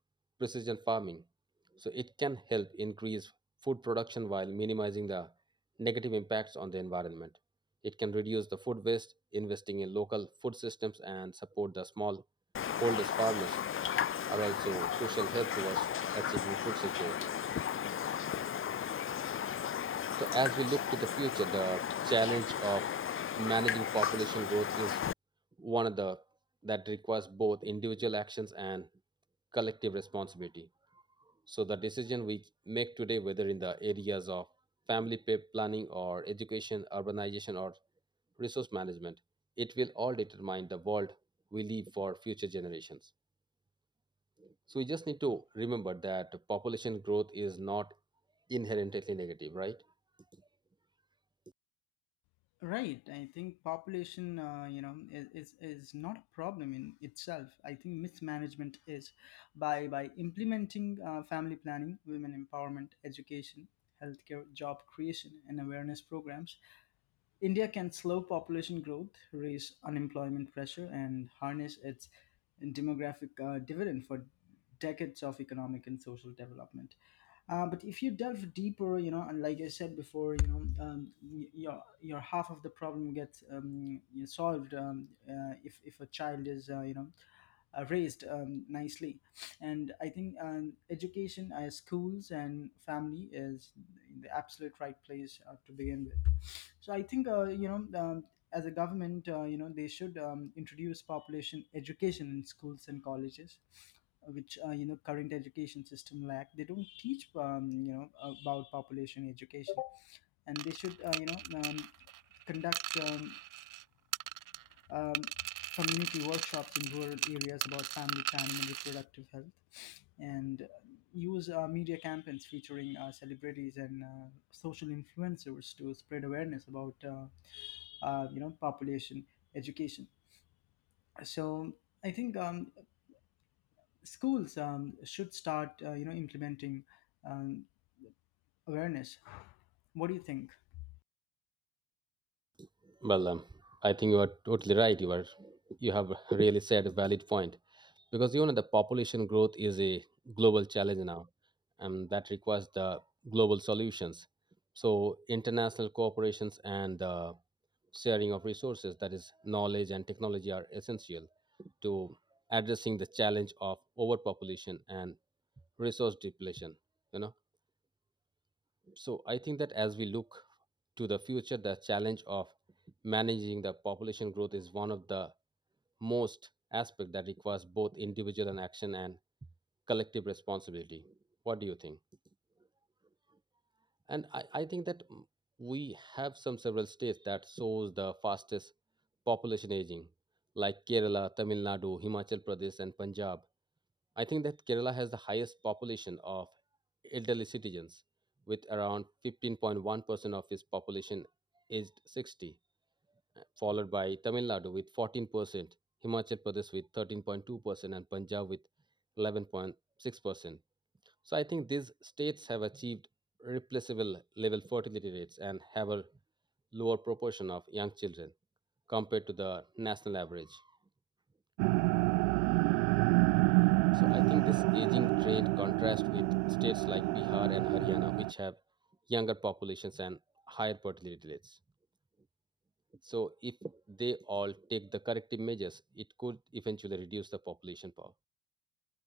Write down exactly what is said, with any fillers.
precision farming. So it can help increase food production while minimizing the negative impacts on the environment. It can reduce the food waste, investing in local food systems and support the small holders farmers are also crucial help towards achieving food security. So as we look to the future, the challenge of managing population growth is one of the that requires both individual actions and collective responsibility. So the decision we make today, whether in the areas of family pa- planning or education, urbanization or resource management, it will all determine the world we leave for future generations. So we just need to remember that population growth is not inherently negative, right? Right. I think population, uh, you know, is, is is not a problem in itself. I think mismanagement is. By by implementing uh, family planning, women empowerment, education, healthcare, job creation, and awareness programs, India can slow population growth, raise unemployment pressure, and harness its demographic uh, dividend for decades of economic and social development. Uh, but if you delve deeper, you know, and like I said before, you know, um, y- your your half of the problem gets um, you solved um, uh, if if a child is uh, you know uh, raised um, nicely. And I think um, education, uh, schools and family is the absolute right place uh, to begin with. So I think uh, you know um, as a government, uh, you know they should um, introduce population education in schools and colleges, which uh, you know current education system lack. They don't teach um, you know about population education, and they should uh, you know um, conduct um, um, community workshops in rural areas about family planning and reproductive health, and uh, use uh, media campaigns featuring uh, celebrities and uh, social influencers to spread awareness about uh, uh, you know population education. So I think um, schools um, should start uh, you know implementing um, awareness. What do you think? Well, um, I think you are totally right. You are you have really said a valid point because you know the population growth is a global challenge now, and that requires the global solutions. So international cooperations and the sharing of resources, that is knowledge and technology, are essential to addressing the challenge of overpopulation and resource depletion. You know, so I think that as we look to the future, the challenge of managing the population growth is one of the most aspect that requires both individual and action and collective responsibility. What do you think? And I, I think that mm, we have some several states that shows the fastest population aging, like Kerala, Tamil Nadu, Himachal Pradesh, and Punjab. I think that Kerala has the highest population of elderly citizens, with around fifteen point one percent of its population aged sixty, followed by Tamil Nadu with fourteen percent, Himachal Pradesh with thirteen point two percent, and Punjab with eleven point six percent. So I think these states have achieved replaceable level fertility rates and have a lower proportion of young children compared to the national average. So I think this aging trend contrasts with states like Bihar and Haryana, which have younger populations and higher fertility rates. So if they all take the corrective measures, it could eventually reduce the population power.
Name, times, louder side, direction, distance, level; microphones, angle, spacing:
voice 1, 0.4-1.2 1.8-3.3 3.6-5.3 5.8-7.3 7.8-12.2 12.8-13.6 14.3-15.9 16.1-17.3 19.9-22.9 23.4-25.0 25.6-26.2 26.6-28.9 29.5-30.7 31.5-34.5 34.9-37.8 38.4-39.2 39.6-41.2 41.5-43.0 44.7-47.9 48.5-49.8 142.6-142.7 143.0-151.3 151.8-154.3 154.8-157.4 157.9-161.3 161.6-162.1 162.5-165.2 165.8-166.7 167.1-167.3 169.0-170.4 171.0-172.5 173.0-175.3 176.0-176.4 176.7-179.2 179.9-181.1 181.5-182.0 184.1-185.2 185.6-188.7 189.3-190.1 190.6-193.4 194.2-196.5 197.0-198.0 198.5-201.3 201.7-202.5 203.4-205.7 206.0-208.6 209.2-209.7 210.0-210.6 211.3-213.0 213.4-216.1 216.7-218.3 218.9-220.6 224.0-226.2 226.6-228.6 229.1-230.2 230.5-231.6 233.0-238.1, right 3 dB, 10° right, 3.3 m, -35 dB
Raindrop, 12.5-25.1, left 9 dB, 30° left, 2.8 m, -35 dB
voice 2, 52.6-63.7 64.0-66.8 67.4-72.2 72.6-74.3 74.8-103.9 104.2-110.2 110.5-111.9 112.5-113.4 114.9-115.3 115.8-129.3 129.5-130.1 131.2-131.8 132.0-132.8 134.0-137.7 138.0-138.1 138.7-139.6 139.9-140.6, left 22 dB, 60° left, 4.6 m, -40 dB
sound 1, 110.6-113.8 114.1-114.8 115.1-119.0, right 15 dB, 50° right, 5.3 m, -38 dB
sound 2, 221.6-228.3, right 33 dB, 75° right, 4.6 m, -28 dB
supercardioid pair, 135°, 41 cm